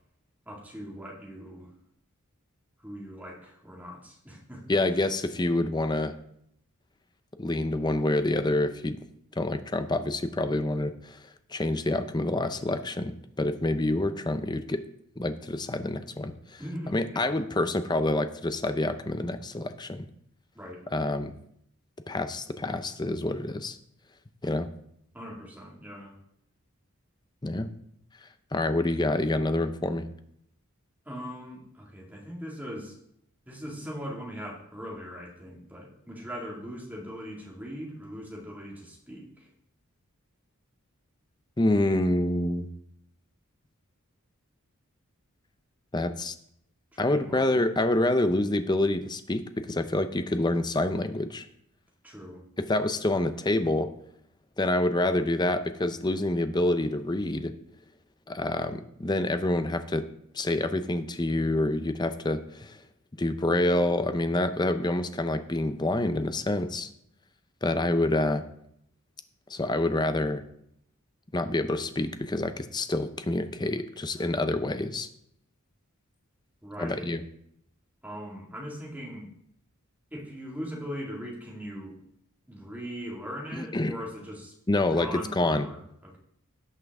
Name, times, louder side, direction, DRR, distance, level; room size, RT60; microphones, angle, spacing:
voice 1, 0.5-1.7 2.8-4.8 16.6-17.4 20.5-20.9 25.1-26.2 31.1-33.0 33.5-39.5 46.9-47.6 52.0-52.4 76.6-77.1 78.0-79.3 80.1-82.0 82.5-84.6 84.9-86.2, equal, 10° right, -3 dB, 2.2 m, -40 dB
voice 2, 4.7-6.1 7.4-9.0 9.4-14.8 15.2-16.6 16.9-20.1 20.9-21.3 22.1-23.8 24.4-24.7 27.4-27.7 28.5-30.1 41.6-42.7 45.9-46.3 47.0-51.5 52.7-53.9 54.6-57.5 58.3-60.0 60.3-62.8 63.2-66.9 67.6-68.4 69.5-70.4 71.3-75.1 76.8-77.2 83.5-83.9 84.7-85.7, left 1 dB, 20° left, 9 dB, 0.6 m, -27 dB
17.0 x 5.7 x 3.6 m, 0.73 s
head